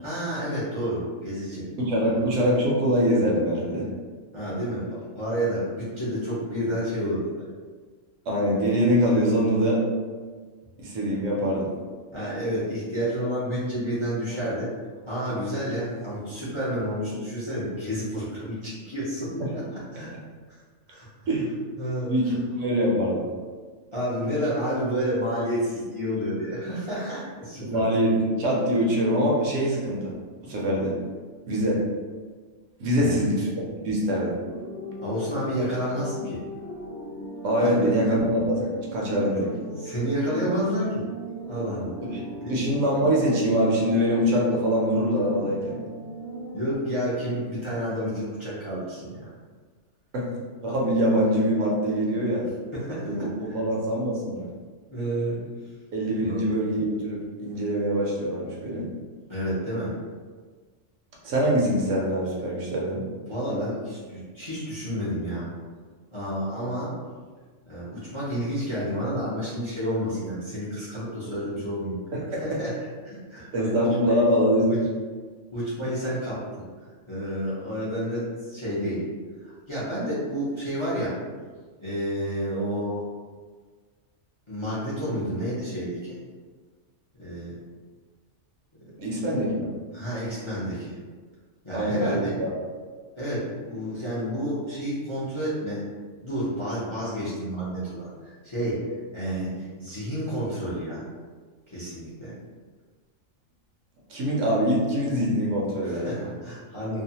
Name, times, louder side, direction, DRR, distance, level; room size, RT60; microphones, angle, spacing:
voice 1, 0.0-1.7 2.0-2.1 4.3-7.5 12.1-14.7 15.1-20.1 20.9-21.1 21.8-22.1 23.9-27.8 33.0-33.3 35.0-36.4 37.6-37.9 39.8-41.0 41.5-41.9 42.4-42.6 46.5-49.2 52.7-53.1 53.5-53.6 54.9-55.4 56.2-56.4 59.3-59.9 63.3-65.5 66.1-66.9 67.7-72.0 72.3-72.7 73.0-74.1 74.7-74.8 75.5-76.6 77.1-79.0 79.4-81.2 81.8-83.1 84.5-86.2 87.2-87.5 89.9-90.9 91.6-92.4 93.2-95.8 96.2-98.8 99.1-101.0 101.7-102.3 105.8-107.0, equal, 35° left, -9 dB, 0.4 m, -30 dB
voice 2, 1.8-3.9 8.3-9.8 10.8-11.7 19.4-19.5 21.3-21.6 22.1-23.3 27.6-30.1 30.4-30.9 31.5-31.8 32.8-34.3 37.4-39.5 42.0-42.2 42.5-45.8 50.1-50.3 50.6-52.5 53.0-54.5 55.9-58.9 61.2-63.0 72.1-72.6 73.5-74.6 89.0-89.7 91.7-92.5 104.1-106.2, equal, 70° right, -3 dB, 1.0 m, -24 dB
sound 1, 34.3-46.8, equal, 70° left, 0.9 m, -37 dB
2.7 x 2.2 x 2.7 m, 1.5 s
omnidirectional pair, 1.4 m